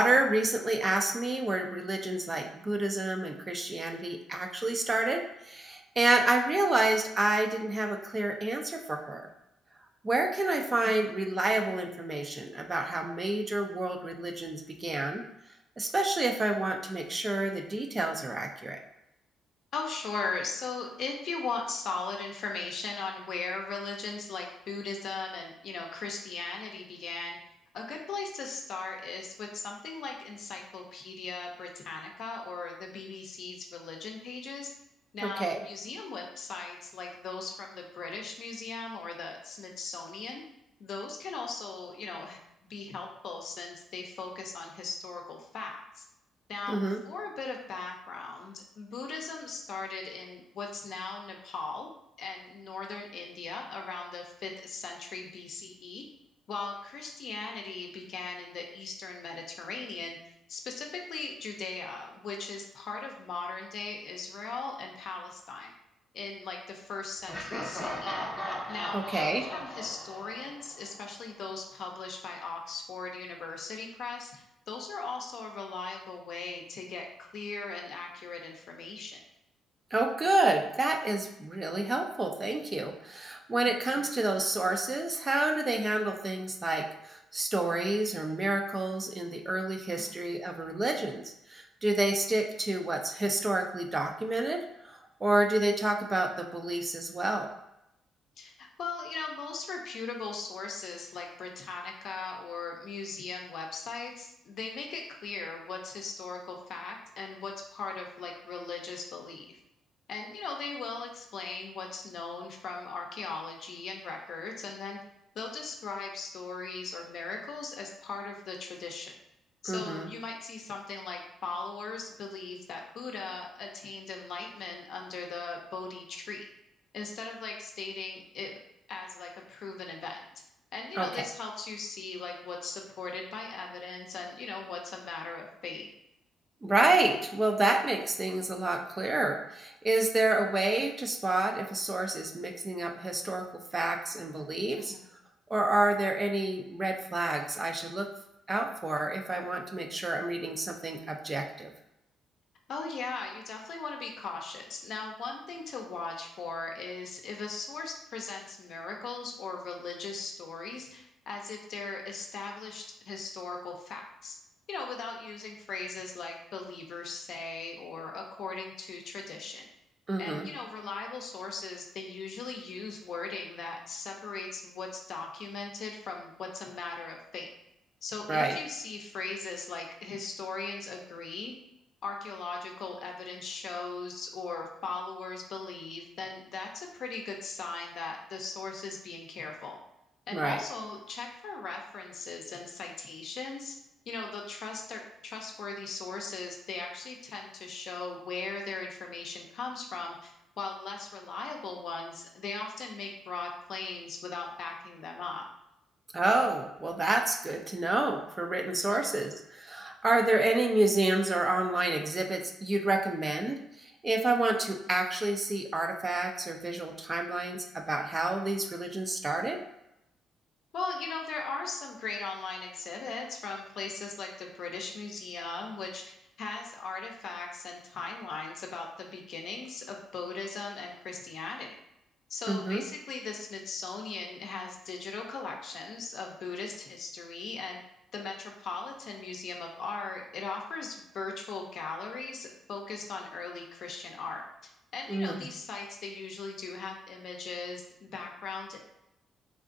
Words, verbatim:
daughter recently asked me where religions like Buddhism and Christianity actually started, and I realized I didn't have a clear answer for her. Where can I find reliable information about how major world religions began, especially if I want to make sure the details are accurate? Oh, sure. So if you want solid information on where religions like Buddhism and, you know, Christianity began, a good place to start is with something like Encyclopedia Britannica or the B B C's religion pages. Now, Okay. museum websites like those from the British Museum or the Smithsonian, those can also, you know, be helpful since they focus on historical facts. Now, hmm for a bit of background, Buddhism started in what's now Nepal and northern India around the fifth century B C E, while Christianity began in the eastern Mediterranean, specifically Judea, which is part of modern day Israel and Palestine, in like the first century C E. Now, quotes Okay. from historians, especially those published by Oxford University Press, those are also a reliable way to get clear and accurate information. Oh, good. That is really helpful. Thank you. When it comes to those sources, how do they handle things like stories or miracles in the early history of religions? Do they stick to what's historically documented, or do they talk about the beliefs as well? Well, you know, most reputable sources like Britannica or museum websites, they make it clear what's historical fact and what's part of like religious belief. And, you know, they will explain what's known from archaeology and records, and then they'll describe stories or miracles as part of the tradition. So you hmm might see something like followers believe that Buddha attained enlightenment under the Bodhi tree instead of like stating it as like a proven event. And you know, Okay. this helps you see like what's supported by evidence and you know what's a matter of faith. Right. Well, that makes things a lot clearer. Is there a way to spot if a source is mixing up historical facts and beliefs? Mhm. Or are there any red flags I should look out for if I want to make sure I'm reading something objective? Oh, yeah, you definitely want to be cautious. Now, one thing to watch for is if a source presents miracles or religious stories as if they're established historical facts, you know, without using phrases like believers say or according to tradition. And, you hmm know, reliable sources, they usually use wording that separates what's documented from what's a matter of faith. So if you Right. see phrases like historians agree, archaeological evidence shows, or followers believe, then that's a pretty good sign that the source is being careful. And Right. also check for references and citations. You know, the trust trustworthy sources, they actually tend to show where their information comes from, while less reliable ones, they often make broad claims without backing them up. Oh, well, that's good to know for written sources. Are there any museums or online exhibits you'd recommend if I want to actually see artifacts or visual timelines about how these religions started? Well, you know, there are some great online exhibits from places like the British Museum, which has artifacts and timelines about the beginnings of Buddhism and Christianity. So hmm basically, the Smithsonian has digital collections of Buddhist history, and the Metropolitan Museum of Art, it offers virtual galleries focused on early Christian art. And you know, these sites, they usually do have images, background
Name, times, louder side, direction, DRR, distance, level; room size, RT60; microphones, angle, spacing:
voice 1, 0.0-9.2 10.0-15.2 15.8-18.8 35.2-35.6 46.7-47.0 68.9-69.4 79.9-97.5 119.7-120.1 131.0-131.1 136.6-143.4 143.7-144.9 145.5-148.1 148.5-151.7 170.1-170.5 178.3-178.6 190.3-190.6 206.1-219.6 232.5-232.8 245.1-245.4, right 2 dB, 25° right, 4 dB, 0.4 m, -29 dB
voice 2, 19.7-27.4 27.7-34.7 35.1-40.4 40.8-42.4 42.7-46.0 46.5-51.9 52.2-56.0 56.5-60.2 60.5-65.7 66.1-68.2 68.7-79.2 83.6-84.0 90.0-90.3 98.4-109.6 110.1-115.0 115.3-119.1 119.6-126.5 126.9-128.6 128.9-130.3 130.7-135.9 144.7-145.2 152.7-164.4 164.7-169.7 170.2-177.5 178.0-181.5 182.0-189.8 190.3-193.7 194.1-205.4 208.9-209.3 220.7-231.7 232.3-237.8 238.1-248.8, left 4 dB, 65° left, 2 dB, 0.6 m, -39 dB
Laughter, 67.3-71.1, left 1 dB, 15° left, 0.6 m, -38 dB
3.5 x 2.4 x 2.5 m, 0.84 s
cardioid pair, 90°, 0 cm